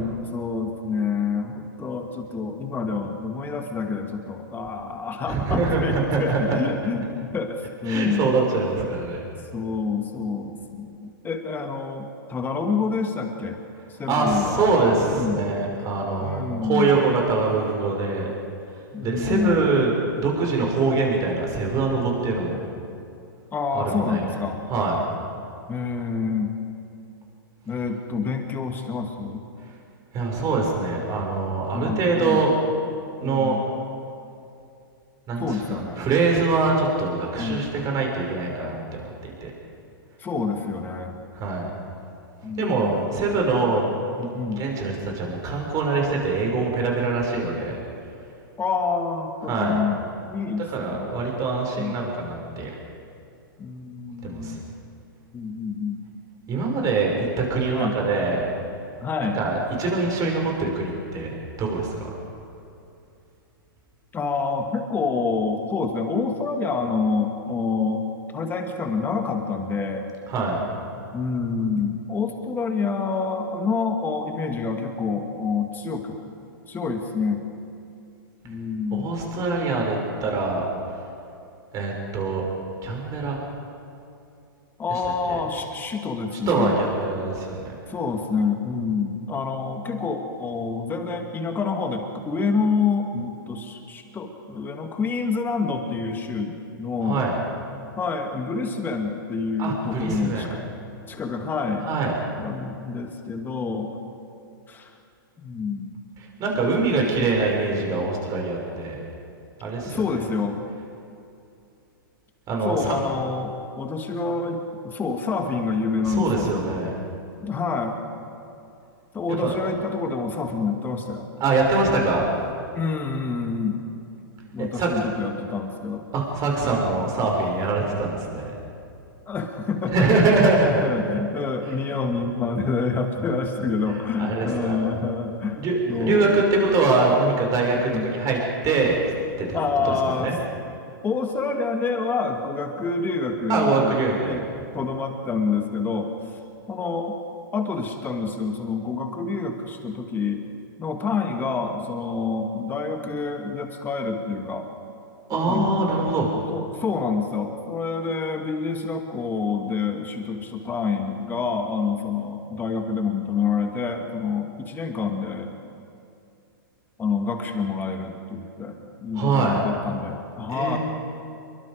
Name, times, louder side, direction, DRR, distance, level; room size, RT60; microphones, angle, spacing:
voice 1, 0.0-8.4 9.5-13.6 14.0-15.5 16.2-17.0 18.9-19.6 23.5-24.6 25.7-26.5 27.7-29.4 31.7-32.4 33.2-33.6 35.4-36.1 37.4-37.6 40.2-41.2 42.4-43.0 44.3-44.6 48.6-51.1 51.8-52.1 53.6-54.6 55.3-56.0 57.7-58.0 59.0-59.4 64.1-68.0 68.3-70.1 71.1-76.2 76.7-77.5 78.4-79.1 84.8-86.8 87.9-97.2 98.0-100.6 101.1-101.9 102.4-104.0 104.7-104.9 105.4-105.9 106.5-106.9 107.2-107.3 109.8-110.6 112.6-116.5 117.4-118.0 119.1-121.3 122.7-123.8 124.5-126.0 129.3-136.3 137.9-138.1 139.5-140.3 141.0-144.5 144.7-146.1 146.7-147.2 147.5-150.4 150.8-154.7 155.3-156.1 156.5-165.5 167.0-168.8 169.0-170.8, left 5 dB, 15° left, 3 dB, 2.4 m, -27 dB
voice 2, 5.3-6.6 7.9-9.2 14.1-18.3 19.0-22.6 23.7-24.2 24.7-25.0 30.1-32.5 33.2-33.6 35.3-35.6 36.0-39.5 41.3-41.7 42.6-43.9 44.2-44.3 44.6-47.8 49.5-49.8 50.6-52.7 54.2-54.6 56.5-58.4 59.2-61.3 61.6-62.1 70.3-70.6 78.9-80.7 81.7-82.4 82.8-83.4 84.9-85.0 85.3-85.4 86.5-87.7 97.0-97.3 99.6-100.5 101.8-102.2 106.4-109.0 109.6-110.0 112.5-113.0 116.1-116.9 119.4-119.6 121.4-122.3 124.6-125.0 126.1-128.5 129.9-130.7 134.2-134.7 135.6-138.4 138.6-139.1 139.4-139.6 139.8-140.4 143.5-144.4 155.3-156.3 169.1-169.6 170.5-170.8, right 3 dB, 30° right, 0 dB, 6.0 m, -23 dB
28.0 x 23.0 x 5.1 m, 2.6 s
hypercardioid pair, 130°, 12 cm